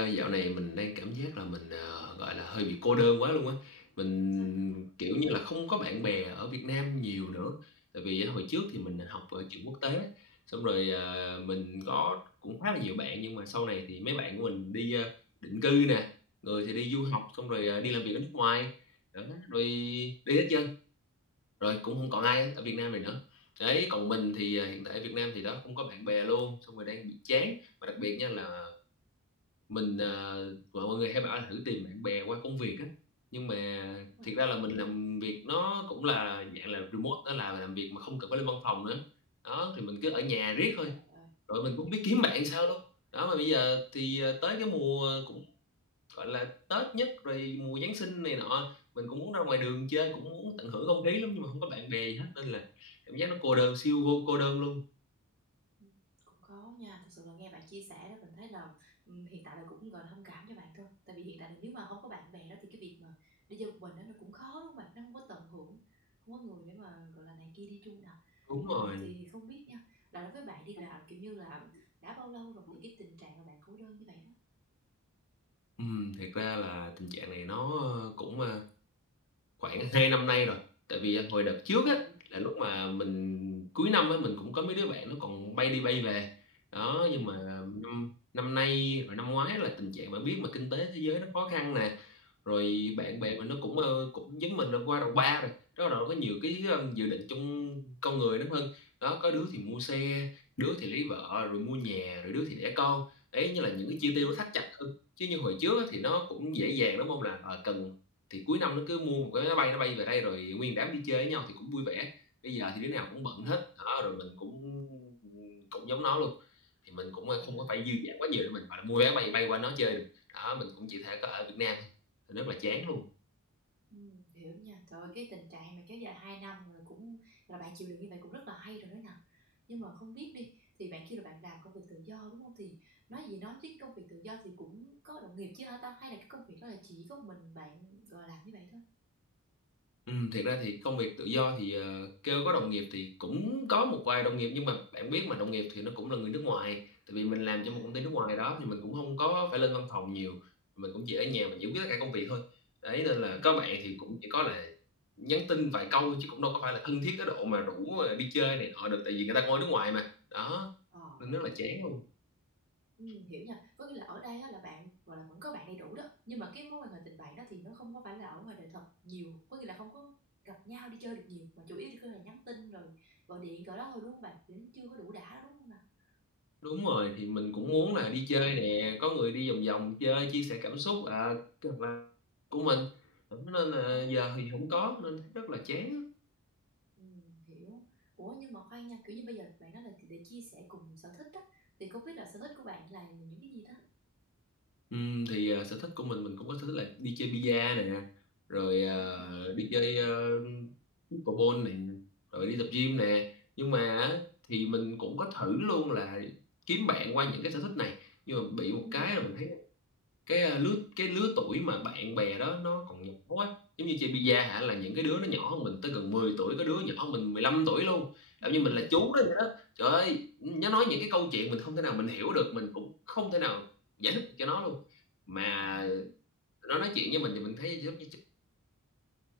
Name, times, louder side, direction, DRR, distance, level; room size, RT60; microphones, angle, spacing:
voice 1, 0.0-7.7 7.9-10.1 10.5-15.1 15.4-16.1 16.4-18.7 19.1-20.7 21.6-23.2 23.6-27.5 27.8-28.7 29.7-33.0 33.3-39.0 39.4-41.0 41.5-42.8 43.1-45.4 46.1-54.8 68.5-69.1 75.8-78.7 79.6-80.6 80.9-86.3 86.7-88.1 88.3-92.1 92.5-100.3 100.6-103.1 103.3-104.9 105.2-107.9 108.3-112.1 112.4-116.3 116.9-120.0 120.3-121.9 122.3-123.0 140.1-150.4 150.8-152.4 152.8-154.7 155.2-160.7 161.2-162.0 176.6-182.1 182.5-182.9 183.3-186.1 194.9-198.1 198.5-200.7 201.1-202.0 202.3-206.3 206.7-208.0 208.3-209.6 210.3-218.1 218.4-219.5 219.8-223.6 224.0-224.8 225.3-226.1 226.6-228.2, left 3 dB, 65° left, 4 dB, 1.2 m, -32 dB
voice 2, 8.7-9.2 34.2-34.3 40.8-41.3 49.5-49.7 55.8-55.9 56.3-65.8 66.3-69.8 70.1-71.7 72.0-74.3 81.7-82.1 87.1-87.4 104.0-104.4 113.2-113.5 117.4-117.7 123.9-138.8 147.6-148.3 153.3-153.6 160.9-161.6 163.0-170.1 170.4-175.8 183.9-184.1 187.0-187.8 188.2-193.8 198.8-199.5 208.8-209.2 218.4-218.9 225.6-226.1, right 2 dB, 45° right, -2 dB, 3.0 m, -48 dB
7.3 x 5.2 x 3.8 m, 0.35 s
head